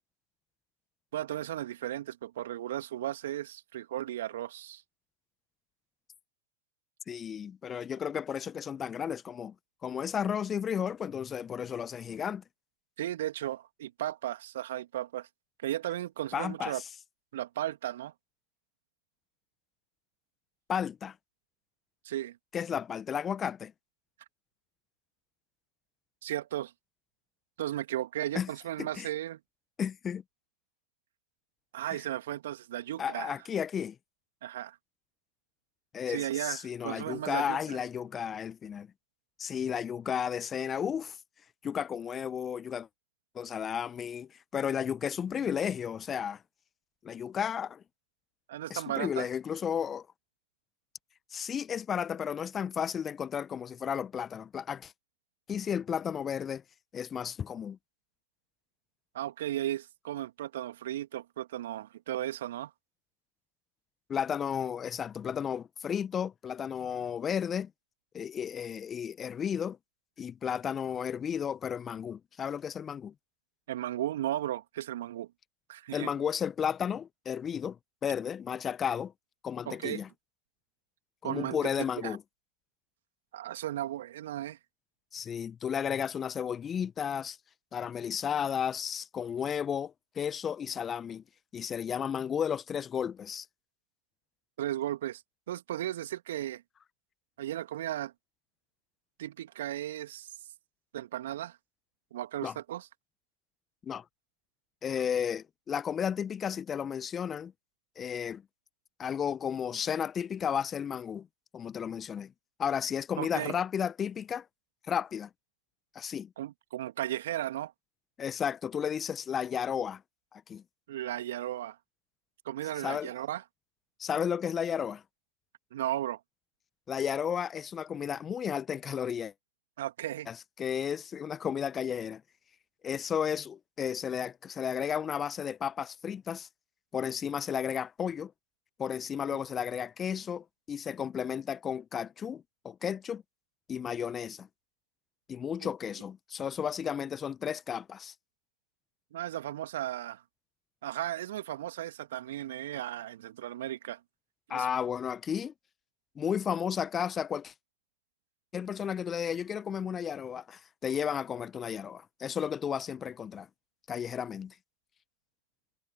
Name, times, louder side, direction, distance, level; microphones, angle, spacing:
voice 1, 1.1-4.8 13.0-15.3 15.6-16.8 17.3-18.1 22.0-22.4 26.2-26.7 27.6-29.4 31.7-33.3 34.4-34.8 36.1-37.8 48.5-49.3 59.1-62.7 73.7-75.3 75.7-76.1 79.6-80.0 81.2-81.7 82.0-82.2 83.3-84.6 94.6-95.2 95.5-96.6 97.4-98.1 99.2-100.3 100.9-101.6 102.1-102.9 113.2-113.5 116.4-117.7 120.9-121.8 122.4-123.4 125.7-126.2 129.8-130.3 139.3-139.4 145.6-145.7 149.1-150.2 150.8-154.0 154.5-154.7, right 13 dB, 65° right, 3.1 m, -35 dB
voice 2, 7.1-9.5 9.8-12.4 16.3-16.7 20.7-21.1 22.5-23.7 28.3-28.5 28.8-29.1 29.8-30.2 33.0-33.9 35.9-38.9 39.4-41.2 41.6-42.9 43.3-46.4 47.0-47.8 48.7-50.1 51.3-54.9 55.5-56.6 56.9-57.8 64.1-67.7 68.1-69.8 70.2-73.1 75.9-79.1 79.4-80.1 81.2-82.2 85.1-87.4 87.7-91.2 91.5-93.4 102.4-102.5 103.8-104.0 104.8-107.5 108.0-108.4 109.0-111.3 111.5-112.3 112.6-114.4 114.9-115.3 115.9-116.3 118.2-120.0 120.3-120.6 122.8-123.1 124.0-125.0 126.9-129.3 130.3-132.2 132.8-136.5 136.9-138.3 138.8-143.2 143.7-144.5 145.3-148.1 154.5-155.5 156.1-157.5 158.5-163.5 163.9-164.5, left 8 dB, 25° left, 1.3 m, -33 dB
figure-of-eight pair, 85°, 0 cm